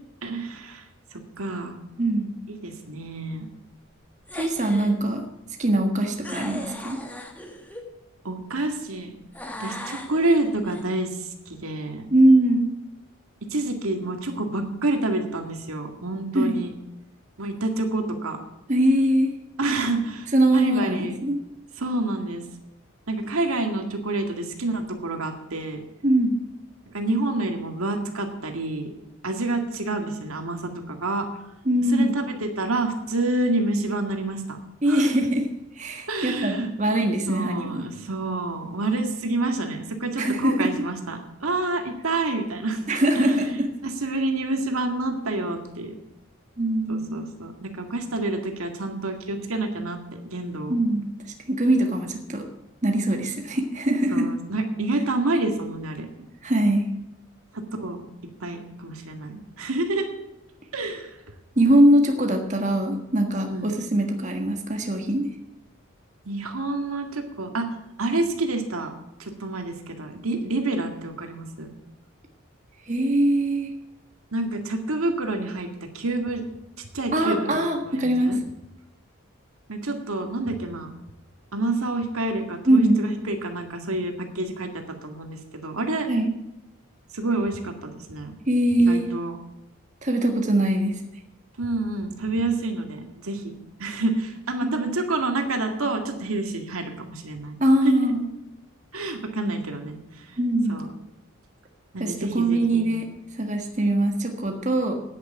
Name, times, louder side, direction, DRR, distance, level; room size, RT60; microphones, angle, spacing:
voice 1, 0.2-0.8 1.4-1.8 2.5-3.5 8.2-9.1 9.6-12.1 13.5-16.7 17.4-18.4 19.6-21.2 21.8-22.4 23.1-25.8 26.9-28.9 29.2-31.3 31.9-34.6 34.9-35.0 36.1-36.7 37.3-42.8 43.2-45.9 46.9-50.0 50.2-50.7 54.1-56.1 57.5-60.1 60.7-61.2 63.5-63.7 66.3-67.7 68.0-68.9 69.2-71.7 74.3-75.7 75.9-76.4 76.8-78.4 79.7-80.9 81.5-86.1 87.1-88.3 88.9-89.4 91.6-97.6 97.8-98.1 98.9-100.4 100.7-100.9 101.9-102.9, right 2 dB, 90° right, 4 dB, 2.0 m, -28 dB
voice 2, 2.0-2.3 4.3-5.3 5.6-7.0 12.1-12.7 16.3-16.6 18.7-19.4 20.3-21.4 26.0-26.4 31.6-32.2 34.8-35.5 35.8-37.8 40.2-40.7 42.9-43.7 46.6-47.2 50.7-51.1 51.5-52.4 52.8-54.3 56.4-56.9 61.6-65.3 72.8-73.7 77.1-78.4 82.7-83.0 86.1-86.3 88.5-89.1 90.0-91.0 94.6-94.7 97.6-98.2 100.4-100.8 102.0-103.0 103.3-105.0, right 1 dB, 35° right, 3 dB, 1.5 m, -22 dB
Female Zombie, 4.3-4.9 6.2-7.9 9.3-10.8, left 1 dB, 5° left, 1.4 m, -38 dB
9.6 x 9.1 x 8.6 m, 0.92 s
head